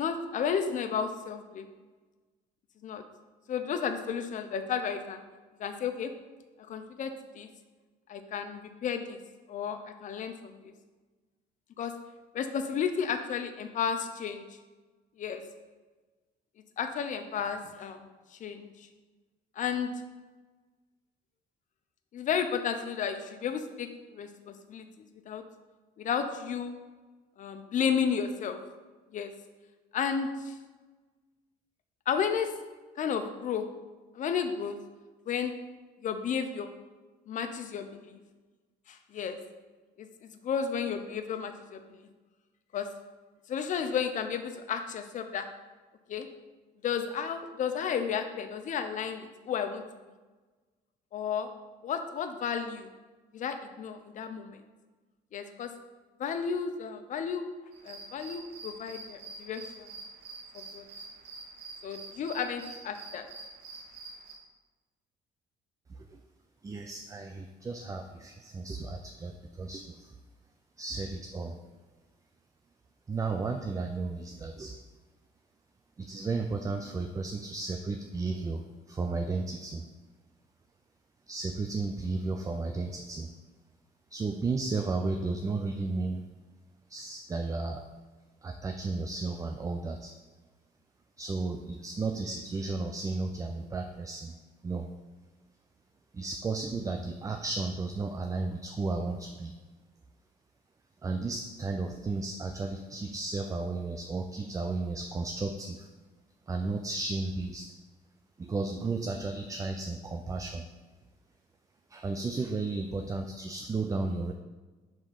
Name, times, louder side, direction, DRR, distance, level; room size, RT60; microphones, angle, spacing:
voice 1, 0.0-1.7 2.8-3.0 3.5-5.2 5.6-6.1 6.7-7.5 8.1-9.2 9.5-10.7 11.8-11.9 12.3-14.4 15.2-15.4 16.8-18.9 19.6-19.9 22.1-25.4 26.0-26.7 27.4-28.6 29.1-29.3 29.9-30.6 32.1-32.5 33.0-33.7 34.1-34.8 35.3-35.5 36.0-36.7 37.3-38.2 38.9-39.4 40.0-42.1 42.7-42.9 43.5-45.5 46.1-46.3 46.8-49.8 51.1-51.5 51.8-52.9 53.3-54.6 55.3-55.7 56.2-57.4 57.8-60.0 60.5-60.8 61.8-63.3, left 7 dB, 50° left, 7 dB, 0.6 m, -33 dB
Cricket chirping, 57.7-64.4, right 3 dB, 80° right, 1.1 m, -46 dB
voice 2, 66.6-70.1 70.8-71.6 73.1-74.7 76.0-79.8 81.3-83.3 84.1-86.2 86.9-87.8 88.4-90.1 91.2-94.4 94.6-94.9 96.1-99.5 101.0-105.9 106.5-107.7 108.4-110.7 111.9-114.3, right 3 dB, 20° right, 5 dB, 0.4 m, -34 dB
5.1 x 3.6 x 5.7 m, 1.3 s
cardioid pair, 110°, 17 cm